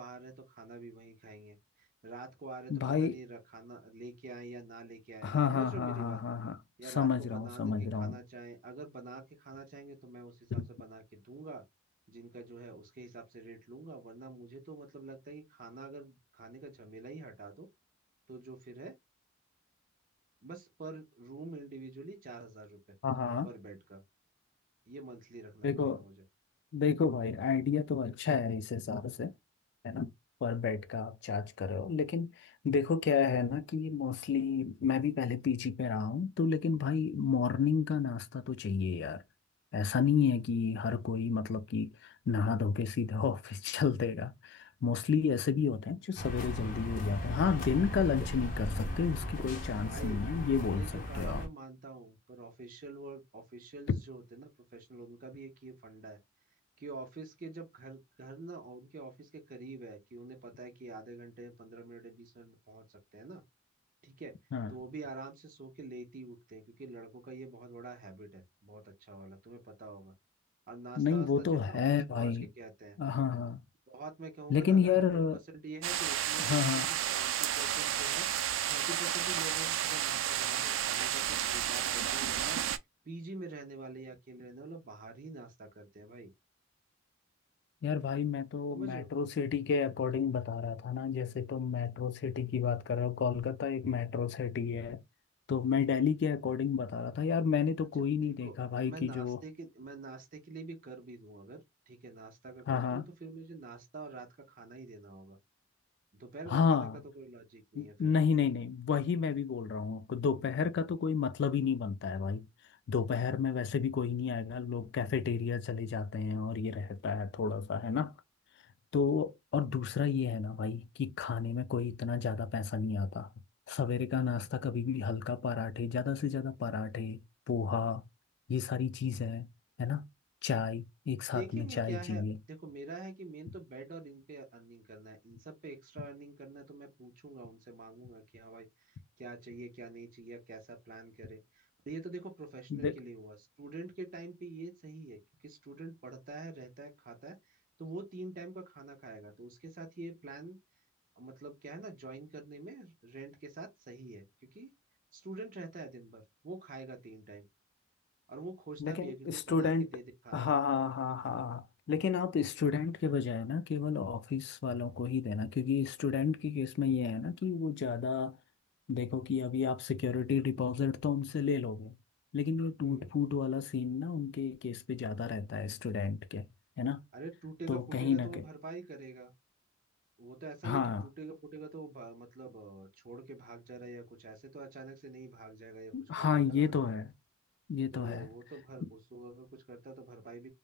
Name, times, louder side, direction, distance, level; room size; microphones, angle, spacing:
voice 1, 0.0-6.2 6.8-11.6 12.1-17.7 18.3-18.9 20.4-22.8 23.4-24.0 24.9-26.1 49.8-50.2 50.5-56.2 56.8-63.4 64.0-64.3 64.7-70.1 70.7-71.8 72.1-73.0 73.9-78.3 78.7-82.6 83.0-86.3 88.7-89.1 98.2-98.5 98.8-101.6 101.9-105.4 106.1-108.1 131.3-132.2 132.5-150.6 151.2-154.3 154.5-154.7 155.1-157.5 158.3-160.5 172.8-173.1 177.1-179.3 180.2-186.8 187.9-190.5, right 3 dB, 45° right, 0.6 m, -47 dB
voice 2, 2.7-3.2 5.2-6.6 6.9-8.2 10.5-10.7 23.0-23.5 25.6-26.0 26.7-29.3 29.8-30.1 30.4-39.2 39.7-50.8 51.2-51.4 64.5-64.7 71.0-72.5 73.0-73.6 74.5-75.4 76.4-76.9 87.8-95.0 95.5-99.4 102.7-103.1 106.5-107.0 107.8-112.5 112.9-118.1 118.9-123.3 123.7-127.2 127.5-128.0 128.5-129.5 129.8-130.1 130.4-132.4 142.7-143.0 158.8-159.9 160.3-168.4 168.9-172.0 172.3-176.4 176.8-177.0 177.7-178.4 180.6-181.0 185.9-187.1 187.7-188.3, left 6 dB, 60° left, 0.3 m, -31 dB
sound 1, 46.2-51.5, left 1 dB, 45° left, 0.7 m, -37 dB
sound 2, 75.8-82.8, right 11 dB, 85° right, 0.3 m, -32 dB
3.3 x 2.0 x 2.3 m
head